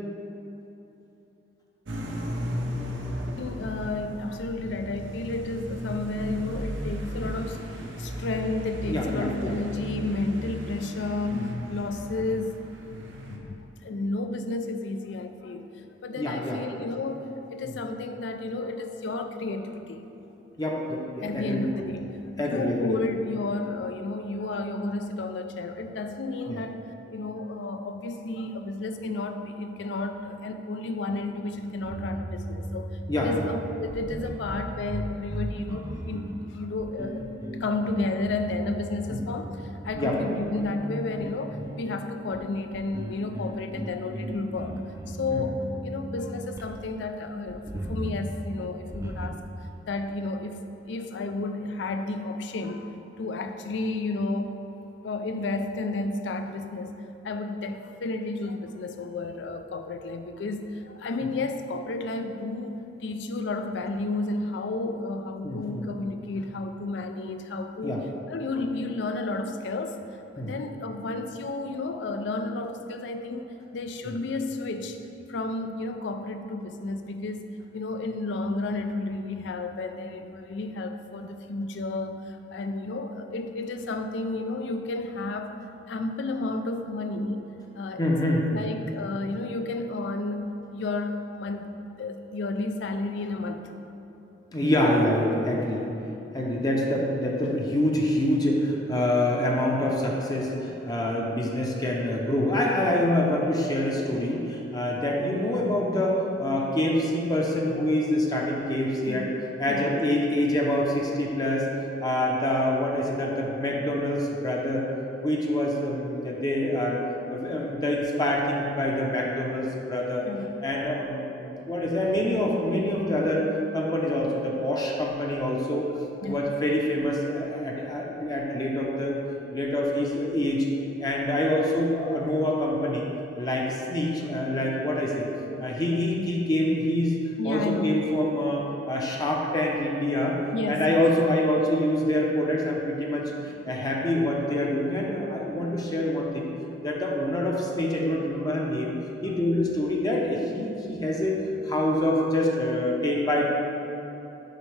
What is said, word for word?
Uh, absolutely right. I feel it is somewhere, you know, it takes a lot of s- strength, it takes a Yeah, lot of energy, mental pressure, losses. No business is easy, I feel. But then I yeah, feel, you yeah. know, it is something that, you know, it is your creativity Yep, yep, yeah, at the end of agree. the day. You Agree, agree. hold your, uh, you know, you are, you're going to sit on the chair. It doesn't mean Yeah. that, you know, uh, obviously a business cannot be, it cannot, uh, and only one individual cannot run a business. So it is a, Yeah. it, it is a part where everybody, you know, in, you know, uh, come together and then a business is formed. I totally believe in that way where, you know, we have to coordinate and, you know, cooperate and then only it will work. So, you know, business is something that, uh, you know, for, for me, as you know, if you would ask that, you know, if if I would had the option to actually, you know, uh, invest and then start business, I would definitely choose business over uh, corporate life. Because I mean, yes, corporate life do teach you a lot of values and how uh, how to communicate, how to manage, how to, Yeah. you know, you you learn a lot of skills. But then uh, once you you know uh, learn a lot of skills, I think there should be a switch from, you know, corporate to business. Because, you know, in long run it will really help, and then it will really help for the future. And, you know, uh, it, it is something, you know, you can have ample amount of money. Uh, it's it's like, uh, you know, you can earn your month uh, yearly salary in a month. Yeah, yeah, ag- agree, agree. That's the that the huge, huge uh, amount of success uh, business can uh, grow. I, I I want to share a story uh, that you know about the uh, K F C person who is starting K F C at age of age, age about sixty plus. Uh, the what I said that the McDonald's brother, which was um, they are um, the inspired thing by the McDonald's brother, Correct. and um, what is and many of many of the other companies also. The Porsche company also Yeah. was very famous at, at, at late of the late of his age. And I also uh, know a company like Snitch, uh, like what I say, uh, he, he he came he's Yeah, I also know. came from uh, uh, Shark Tank India. And Yes, i yes. also i also use their products. I'm pretty much uh, happy what they are doing. And I want to share one thing, that the owner of Snitch, I don't remember her name, he told a story that he he has a house of just uh, ten by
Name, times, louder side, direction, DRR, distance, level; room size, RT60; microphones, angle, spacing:
sound 1, 1.9-13.4, equal, 80° right, 0.7 m, -35 dB
voice 1, 3.4-12.7 13.3-15.6 16.0-20.0 21.2-22.2 22.5-26.8 27.1-32.9 33.2-44.8 45.1-49.4 49.9-50.6 50.9-54.7 55.0-57.0 57.2-70.0 70.4-75.0 75.3-85.6 85.9-87.5 87.7-88.1 88.5-93.7 109.1-109.3 109.7-110.0 120.2-120.6 126.2-126.5 133.6-133.7 135.7-135.8 137.4-137.9 140.5-141.1 149.3-149.4, left 2 dB, 70° left, 8 dB, 0.4 m, -32 dB
voice 2, 8.9-9.6 12.9-13.0 16.2-16.6 20.6-21.6 22.4-23.0 26.5-26.6 33.1-33.5 39.1-39.2 40.0-40.2 45.3-45.5 65.4-65.9 67.8-68.0 70.4-70.5 74.1-74.2 88.0-88.6 94.5-95.9 96.3-109.3 109.6-111.7 112.0-114.9 115.2-117.0 117.3-120.3 120.6-123.5 123.7-125.9 126.2-129.2 129.5-130.7 131.0-133.1 133.4-135.3 135.6-137.2 137.4-140.4 140.7-146.5 146.8-148.9 149.2-151.4 151.7-153.5, left 1 dB, 20° left, -1 dB, 0.6 m, -26 dB
sound 2, 31.6-46.9 47.5-49.3, equal, 15° right, 0.4 m, -37 dB
6.6 x 5.1 x 3.2 m, 2.9 s
head